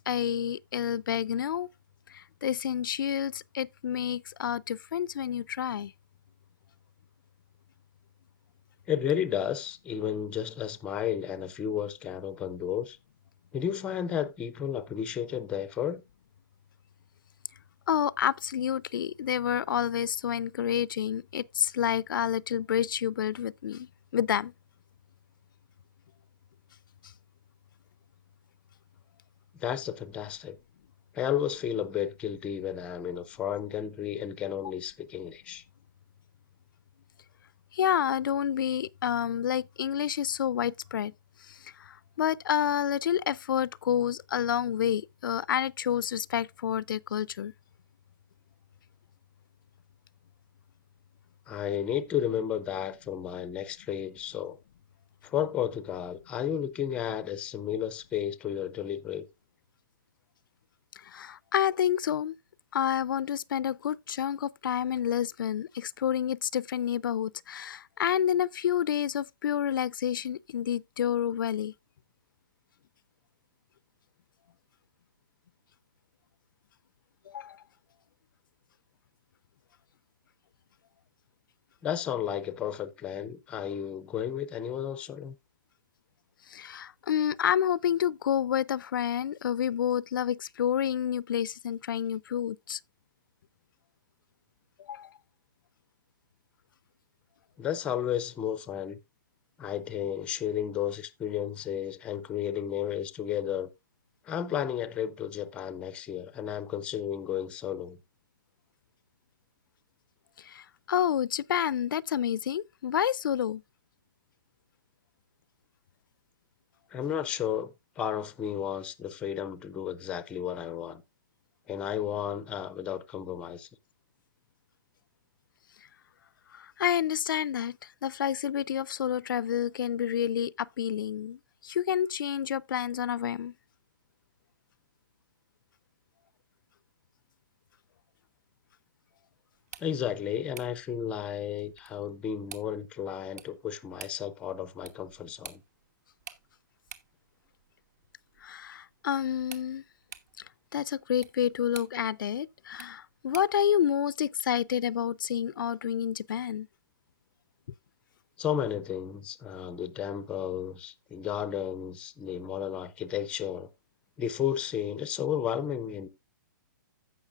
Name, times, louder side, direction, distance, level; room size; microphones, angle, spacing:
voice 1, 0.0-1.7 2.1-5.9 17.9-23.9 24.1-24.5 37.7-41.1 41.4-47.5 60.9-62.4 62.7-71.7 77.3-77.6 86.5-92.8 94.8-95.1 110.4-113.6 126.5-133.5 148.4-149.8 150.4-150.5 150.7-156.7, left 9 dB, 75° left, 0.4 m, -29 dB
voice 2, 8.9-13.0 13.5-16.0 29.5-30.6 31.1-35.6 51.5-54.6 55.2-59.3 81.8-85.3 97.6-99.0 99.6-103.7 104.2-108.0 116.9-121.0 121.7-123.7 139.8-145.6 158.4-163.7 164.2-166.1, left 9 dB, 10° left, 0.4 m, -33 dB
swihtches de luz electricas on off, 139.5-153.7, right 8 dB, 50° right, 1.1 m, -52 dB
15.5 x 5.7 x 2.4 m
hypercardioid pair, 170°, 11 cm